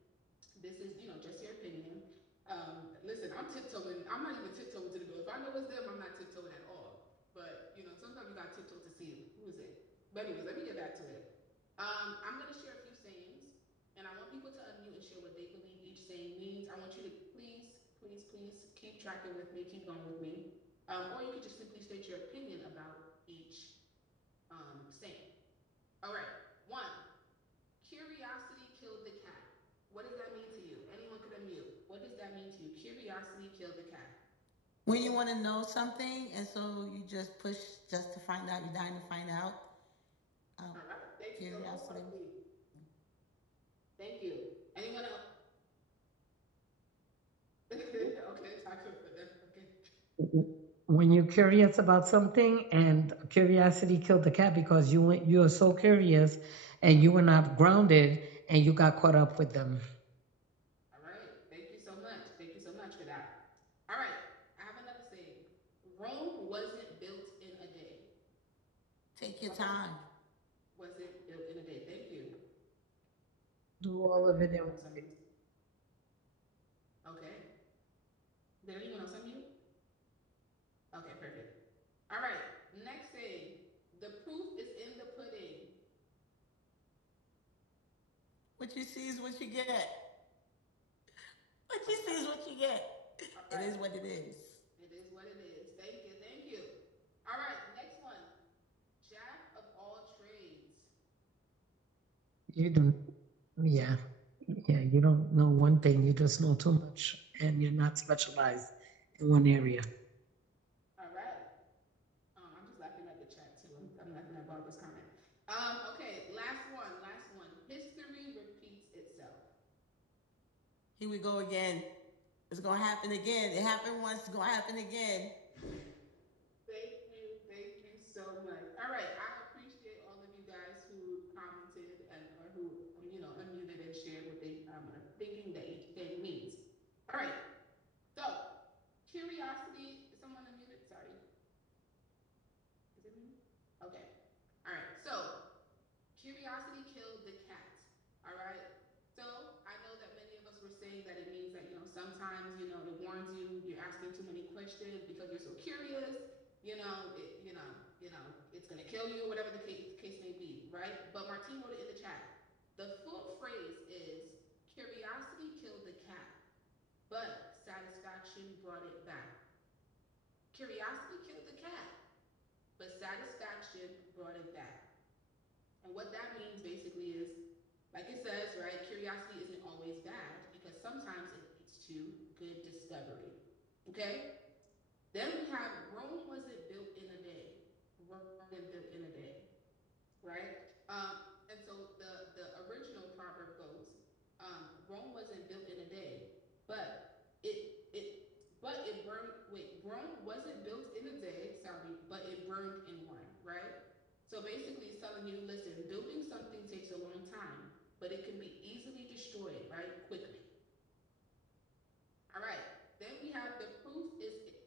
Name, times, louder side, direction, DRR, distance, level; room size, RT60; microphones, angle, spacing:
voice 1, 0.5-2.0 2.5-6.9 7.3-9.7 10.1-11.2 11.8-13.5 14.0-20.4 20.9-23.0 23.3-23.7 24.5-25.2 26.0-26.3 26.7-27.0 27.8-29.4 29.9-34.1 40.7-42.3 44.0-44.4 44.7-45.2 47.7-49.7 60.9-63.3 63.9-64.2 64.6-65.4 65.8-68.0 69.4-69.7 70.8-72.3 74.2-75.1 77.0-77.5 78.6-79.4 80.9-81.5 82.1-82.4 82.7-83.6 83.9-85.7 91.9-92.0 93.5-93.7 94.8-96.7 97.2-98.3 99.0-100.9 111.0-111.5 112.4-119.4 126.7-136.5 137.1-137.4 138.2-138.4 139.1-141.2 143.0-143.3 143.8-144.1 144.6-145.4 146.2-147.9 148.2-148.7 149.2-156.2 156.6-162.2 162.8-164.3 164.8-166.3 167.1-169.3 170.5-171.9 172.8-174.7 175.8-177.3 177.9-183.3 183.9-184.2 185.1-187.6 188.0-189.4 190.2-190.5 190.9-191.2 191.5-193.9 194.4-196.2 196.7-196.9 197.4-197.6 197.9-198.0 198.6-203.7 204.3-207.7 208.0-210.4 212.3-212.6 213.0-214.5, equal, 5° right, -4 dB, 4.0 m, -49 dB
voice 2, 34.9-39.5 40.6-40.8 41.4-42.1 42.7-42.8 69.2-70.0 88.6-89.9 91.2-91.3 91.7-92.8 93.2-94.3 121.0-121.9 122.5-125.3, left 3 dB, 60° left, 8 dB, 0.8 m, -38 dB
voice 3, 50.9-58.2 58.5-59.9 73.8-74.7 102.6-102.9 103.6-104.0 104.5-108.6 109.2-109.9, right 4 dB, 65° right, 14 dB, 0.4 m, -26 dB
sound 1, 125.5-126.8, left 1 dB, 85° left, 2.8 m, -52 dB
16.5 x 12.0 x 3.4 m, 0.96 s
head